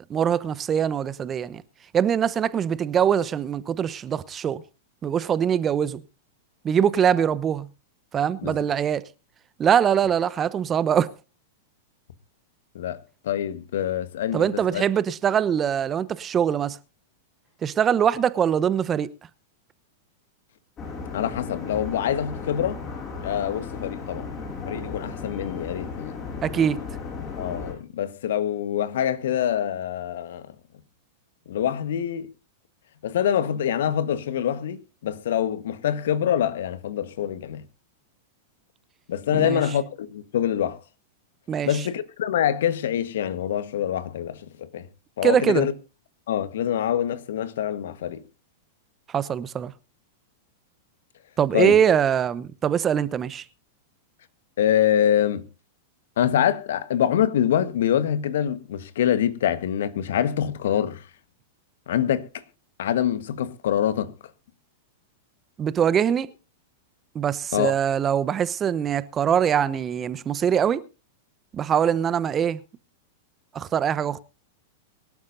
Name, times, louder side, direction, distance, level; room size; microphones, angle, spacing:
voice 1, 0.1-1.6 1.9-4.6 5.0-6.0 6.6-7.7 8.1-9.0 9.6-11.1 14.3-16.8 17.6-19.1 26.4-26.8 39.3-39.6 41.5-41.7 45.2-45.7 49.1-49.7 51.4-53.4 65.6-66.3 67.1-70.8 71.5-72.6 73.5-74.2, right 8 dB, 25° right, 0.9 m, -23 dB
voice 2, 13.2-14.4 14.7-14.8 21.1-22.8 23.2-24.3 24.6-26.2 27.4-30.5 31.5-32.3 33.0-37.6 39.1-40.8 41.6-44.9 45.2-45.7 46.3-48.2 51.5-51.8 54.6-55.4 56.2-61.0 61.9-62.3 62.8-64.1 67.5-67.7, left 10 dB, 65° left, 1.3 m, -25 dB
sound 1, 20.8-27.7, left 4 dB, 30° left, 7.2 m, -35 dB
23.5 x 12.0 x 2.7 m
hypercardioid pair, 100°, 0 cm